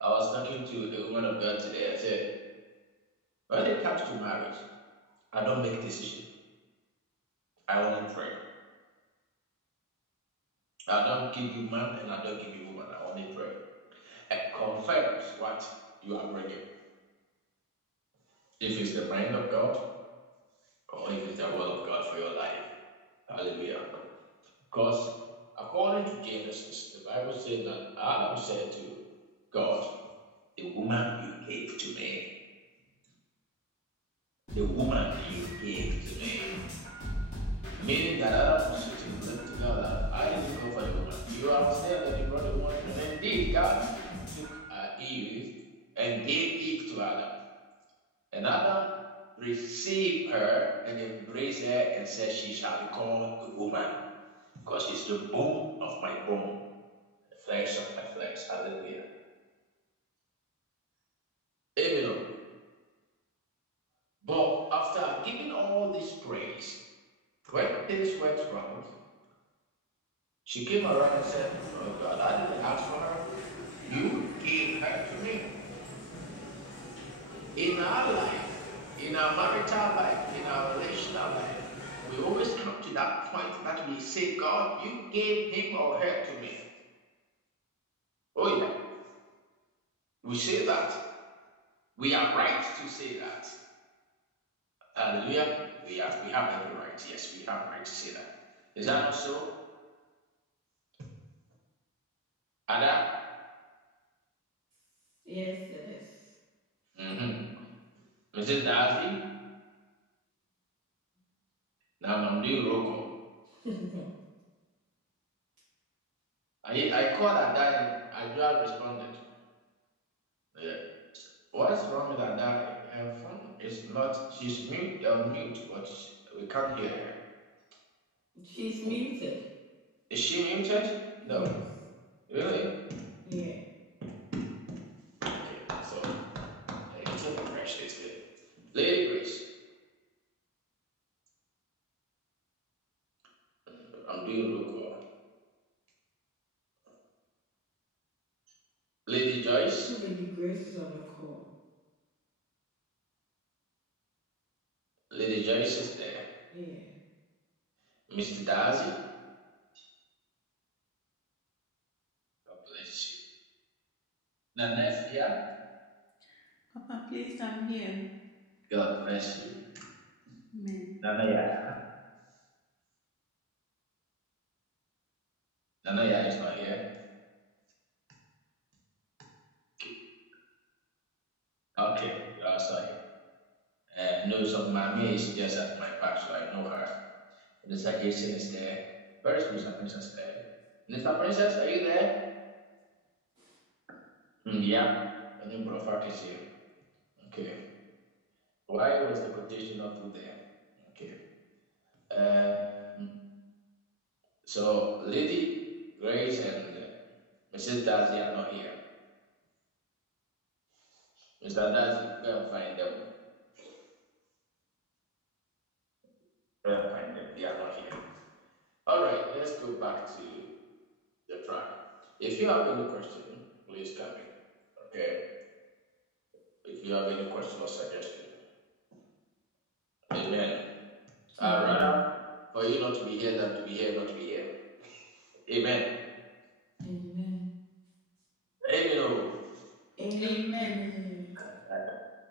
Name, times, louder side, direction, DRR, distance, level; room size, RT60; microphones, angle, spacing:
voice 1, 0.0-2.2 3.5-4.6 5.3-6.2 7.7-8.3 10.9-13.5 14.0-15.7 16.0-16.6 18.6-19.7 20.9-22.6 23.3-23.8 24.7-25.1 25.6-29.0 29.5-29.8 30.6-32.3 34.5-36.5 37.8-43.8 44.4-45.4 46.0-47.3 48.3-48.9 49.4-54.0 54.7-56.6 57.4-59.0 61.8-62.2 64.2-66.7 67.5-68.8 70.5-73.2 73.9-75.4 77.6-78.5 79.0-81.6 82.1-86.6 88.4-88.7 90.2-91.0 92.0-93.5 94.9-95.5 95.8-98.2 98.8-99.4 102.7-103.0 107.0-107.5 108.3-109.2 112.0-113.0 116.6-119.1 120.5-120.8 121.1-121.2 121.5-127.1 128.8-128.9 130.1-130.9 131.2-131.5 132.3-132.7 134.0-134.4 135.2-136.1 136.7-138.1 138.7-139.4 143.7-145.0 149.1-149.9 155.1-156.2 158.1-158.9 162.7-163.2 164.6-165.3 168.7-169.6 170.3-170.4 171.0-171.8 175.8-176.8 181.8-182.9 183.9-186.9 187.6-188.8 189.2-190.4 190.9-192.1 194.4-194.9 195.4-196.4 197.3-197.6 198.7-200.3 201.0-201.2 202.1-203.1 204.5-205.5 206.0-207.0 207.5-208.7 211.4-213.0 213.6-213.7 216.6-218.0 218.9-220.5 221.3-221.7 222.2-223.4 223.7-224.2 224.8-225.2 226.6-228.2 230.1-230.6 231.4-232.0 232.5-234.5 234.8-235.0 235.5-235.9 238.6-239.3 241.4-241.9, right 2 dB, 65° right, -1 dB, 0.6 m, -31 dB
sound 1, 34.5-44.6, equal, 35° left, 1.1 m, -36 dB
sound 2, 70.8-82.5, left 1 dB, 85° left, 0.8 m, -42 dB
voice 2, 105.2-106.3 113.4-114.0 128.4-129.3 131.2-131.6 133.2-133.6 149.9-151.4 156.5-156.9 211.2-211.3 231.4-232.0 236.8-237.5 240.0-241.3, equal, 30° right, -11 dB, 0.8 m, -37 dB
voice 3, 166.9-168.0 170.5-170.9 240.2-240.9, left 2 dB, 15° left, -2 dB, 0.4 m, -37 dB
2.9 x 2.7 x 2.2 m, 1.3 s
head